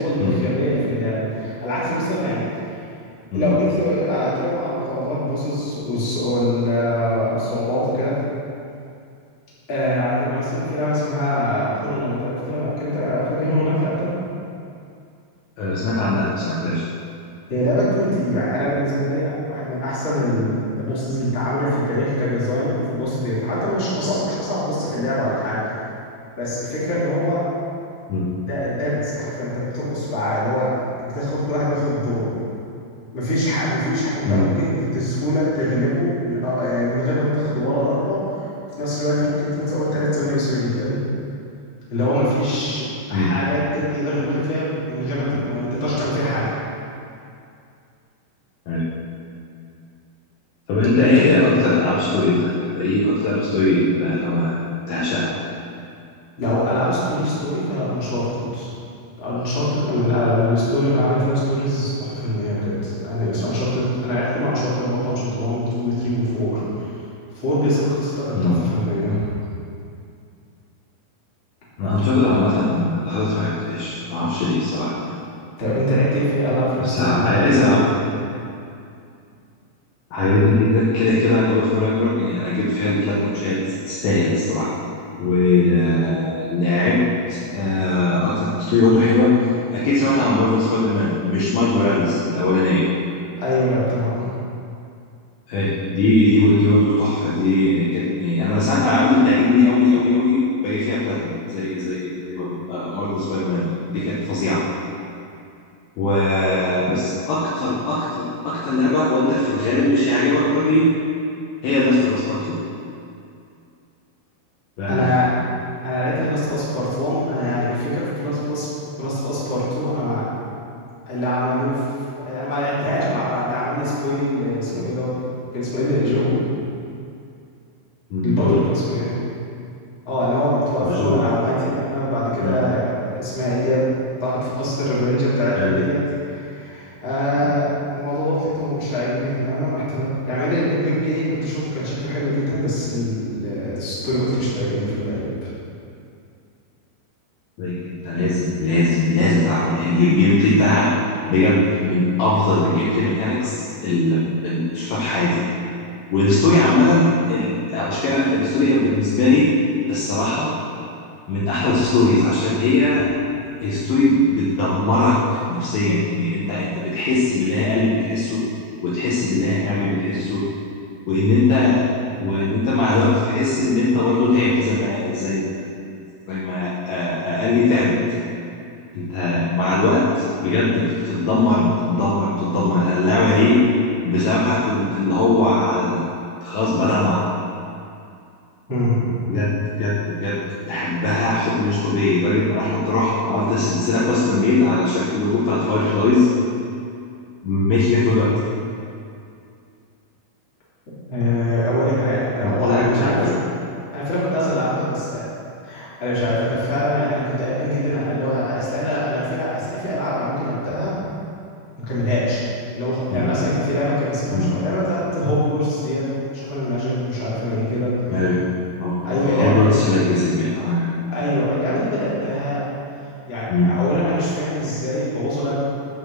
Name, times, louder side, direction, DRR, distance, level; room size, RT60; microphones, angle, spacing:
voice 1, 0.0-2.4 3.3-8.2 9.7-14.1 17.5-25.6 26.3-27.5 28.4-32.3 33.1-38.5 38.8-41.0 41.9-46.5 51.0-51.5 56.4-58.7 59.2-67.0 67.3-69.3 72.0-72.1 72.4-72.8 75.6-78.0 93.4-94.3 114.9-115.3 115.8-118.7 119.0-120.2 121.1-122.0 122.2-125.1 125.5-126.4 128.2-129.2 130.0-133.8 134.2-145.5 188.7-189.0 201.1-203.3 203.9-205.2 205.6-211.0 211.8-212.4 212.7-216.1 216.3-218.1 219.0-219.8 221.1-222.6 223.3-225.6, left 1 dB, 30° left, -9 dB, 2.5 m, -23 dB
voice 2, 15.6-16.8 28.1-28.3 34.3-34.5 43.1-43.3 48.7-48.8 50.7-54.6 54.9-55.3 68.4-68.6 71.8-74.9 76.8-77.9 80.1-84.7 85.2-87.0 87.3-92.9 95.5-104.6 106.0-110.9 111.6-112.6 114.8-115.1 124.7-124.9 128.1-128.6 130.8-131.3 132.4-132.6 135.5-135.8 137.4-137.5 147.6-150.9 151.3-155.5 156.1-159.5 159.9-160.5 161.3-163.1 163.6-168.4 168.8-170.4 171.1-171.9 172.2-175.7 176.3-178.0 178.9-183.6 184.0-186.0 186.4-187.2 189.3-196.3 197.4-198.3 202.4-203.3 213.1-213.3 214.3-214.5 218.1-218.4 218.8-220.9 223.5-223.7, left 2 dB, 70° left, -7 dB, 3.0 m, -19 dB
11.5 x 4.3 x 7.4 m, 2.4 s
omnidirectional pair, 6.0 m